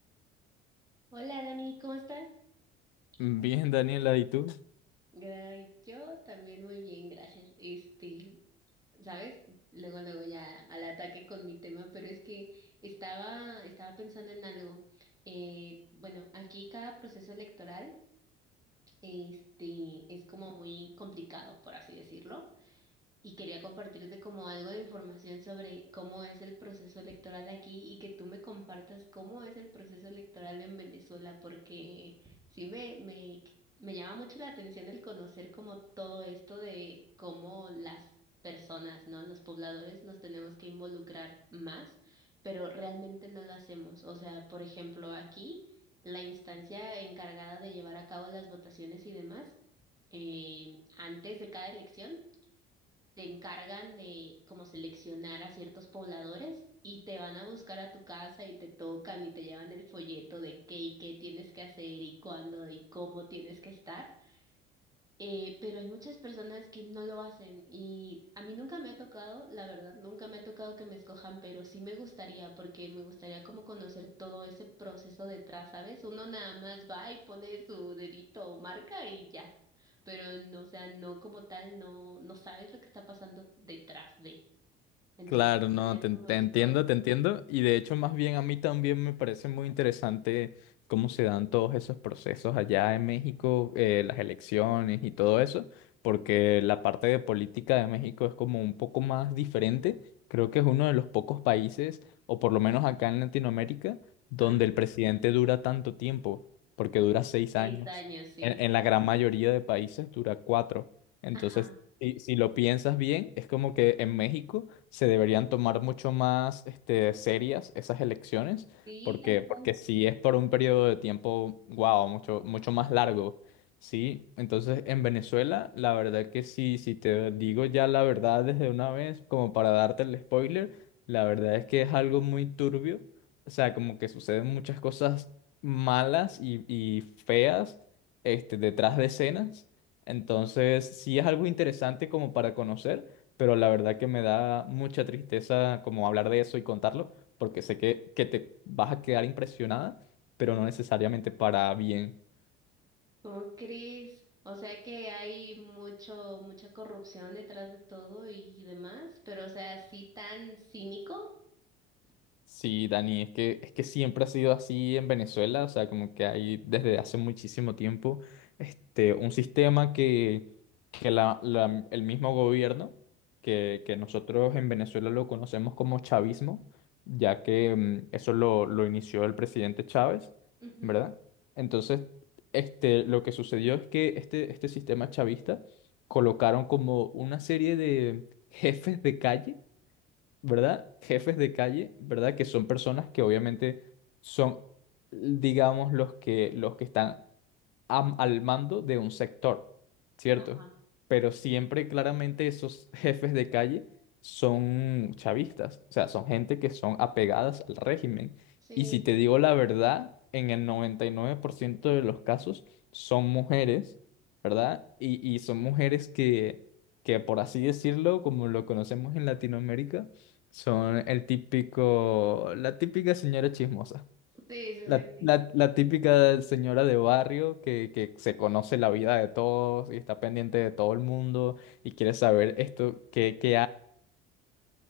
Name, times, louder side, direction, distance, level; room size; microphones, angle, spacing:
voice 1, 1.1-2.3 5.1-8.4 8.9-17.9 19.0-22.9 23.2-33.4 33.8-38.1 38.4-45.6 46.0-49.5 50.1-52.2 53.2-64.4 65.2-79.5 79.8-84.4 85.2-85.5 85.8-86.8 104.4-104.6 107.6-108.6 111.3-111.7 118.9-119.7 153.2-161.3 180.6-181.0 200.4-200.7 208.6-209.1 224.5-225.3, equal, 10° right, 2.4 m, -45 dB
voice 2, 3.2-4.6 85.3-90.5 90.9-95.7 96.0-100.0 100.3-102.0 102.3-104.0 104.3-106.4 106.8-107.9 108.4-110.8 111.2-111.7 112.0-118.7 119.1-123.3 123.8-130.8 131.1-133.0 133.5-135.2 135.6-137.7 138.2-139.6 140.1-143.0 143.4-147.1 147.4-150.0 150.4-152.1 162.6-168.2 168.6-170.4 170.9-172.9 173.4-176.6 177.1-180.3 180.8-181.1 181.6-182.1 182.5-185.6 186.1-188.2 188.5-189.5 190.4-193.8 194.2-194.6 195.1-197.2 197.9-199.6 200.2-200.6 201.1-203.8 204.2-208.3 208.8-212.6 212.9-213.9 214.4-216.6 217.1-220.1 220.5-224.0 224.9-233.7, left 17 dB, 55° left, 0.4 m, -28 dB
6.8 x 6.6 x 4.4 m
figure-of-eight pair, 60°, 30 cm